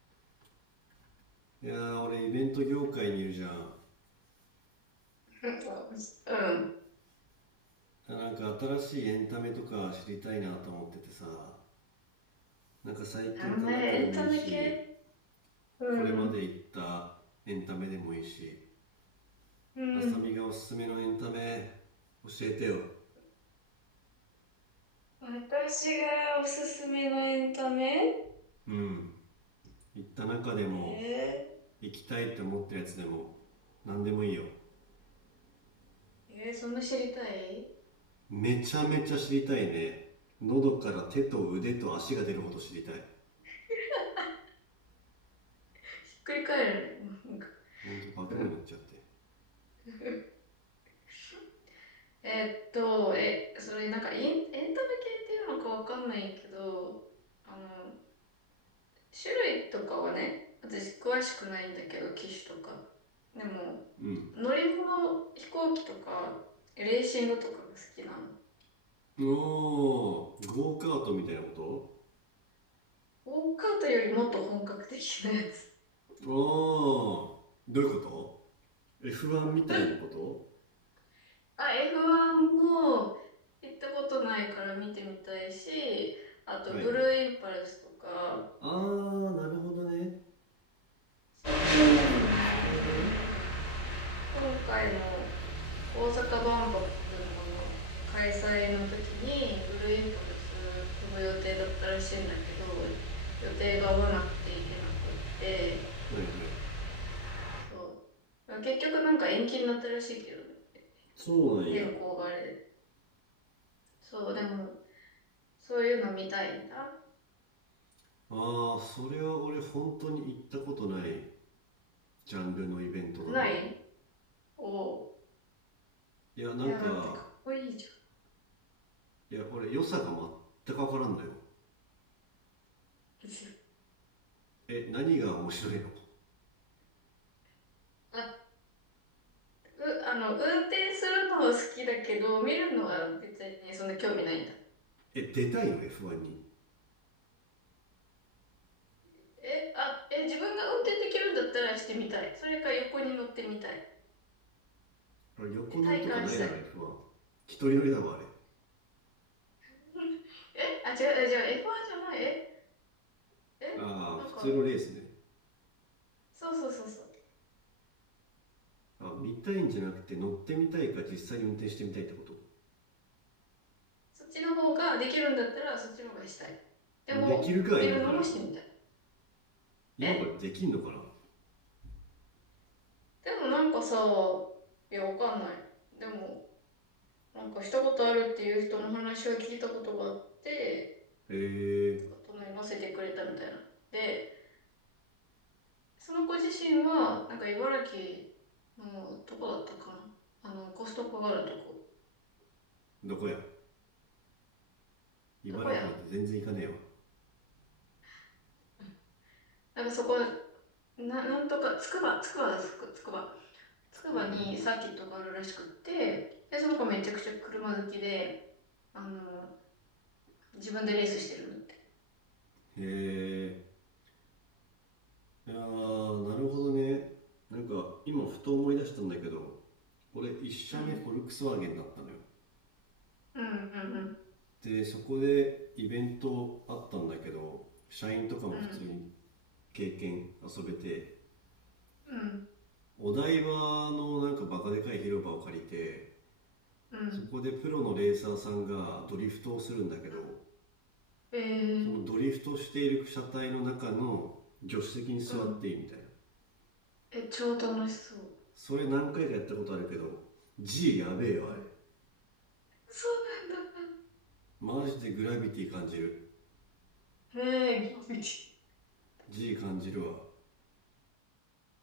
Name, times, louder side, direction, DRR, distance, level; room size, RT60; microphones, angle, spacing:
voice 1, 1.6-3.8 8.1-11.6 12.8-14.7 16.0-17.1 17.5-18.6 19.9-21.7 22.2-22.9 28.7-29.1 29.9-31.0 31.8-33.3 33.8-34.5 38.3-40.0 40.4-43.1 47.8-49.0 64.0-64.3 69.2-71.8 76.2-77.3 77.7-78.3 79.0-80.4 86.7-87.0 88.6-90.1 92.0-93.2 106.1-106.6 111.2-111.9 118.3-121.3 122.3-123.6 126.4-127.2 129.3-130.4 130.7-131.4 134.7-136.0 145.1-146.4 155.4-157.0 157.5-158.3 163.7-165.1 169.0-172.4 177.1-178.3 180.0-181.1 181.8-181.9 191.3-192.0 203.0-203.4 205.4-206.8 214.1-214.5 222.8-223.6 225.5-227.1 227.5-229.6 230.1-232.2 234.6-237.6 237.9-239.1 239.7-241.1 243.0-246.0 247.1-250.4 251.8-254.3 254.6-256.1 258.6-260.2 260.6-261.7 264.6-266.2 269.3-270.2, right 3 dB, 45° right, -6 dB, 6.9 m, -34 dB
voice 2, 5.4-6.6 13.4-14.7 15.8-16.3 19.8-20.3 25.2-28.1 30.7-31.5 36.3-37.7 43.4-44.3 45.8-46.0 46.3-47.4 47.7-48.0 48.3-48.5 49.8-50.2 51.1-51.4 51.7-52.0 52.2-52.5 52.7-56.9 57.4-57.9 59.1-60.3 60.6-62.8 63.3-63.8 64.4-66.3 66.8-68.3 73.3-75.6 79.7-79.8 81.6-83.1 83.6-87.7 88.0-88.4 91.5-91.8 93.1-93.4 94.3-95.2 95.9-97.7 98.1-105.1 105.4-105.8 107.7-107.9 108.5-110.5 111.7-112.5 114.0-114.7 115.6-116.9 123.3-123.7 124.6-125.0 126.6-126.9 127.5-127.9 133.2-133.5 138.1-138.2 139.8-144.4 149.4-153.7 155.8-156.3 159.6-162.3 163.6-163.8 164.2-164.5 166.4-166.9 174.3-176.5 177.1-177.4 177.8-178.5 180.0-180.1 183.2-184.4 184.9-185.6 185.9-186.3 187.3-190.1 190.4-190.8 192.3-193.6 193.9-194.2 196.0-198.2 198.8-200.1 200.4-201.7 205.6-205.9 208.0-208.2 208.8-208.9 209.8-210.3 211.0-213.6 213.9-216.2 216.5-218.3 218.9-219.5 220.5-221.6 230.7-231.0 233.3-234.1 238.5-238.8 242.1-242.4 246.9-247.2 250.1-250.2 251.3-251.9 255.3-255.6 257.1-258.3 261.4-261.6 262.9-263.9 267.3-268.3, left 1 dB, 65° left, -6 dB, 7.6 m, -33 dB
sound 1, 91.4-107.6, right 1 dB, 35° left, 5.2 m, -33 dB
25.5 x 9.9 x 3.4 m, 0.62 s
omnidirectional pair, 1.8 m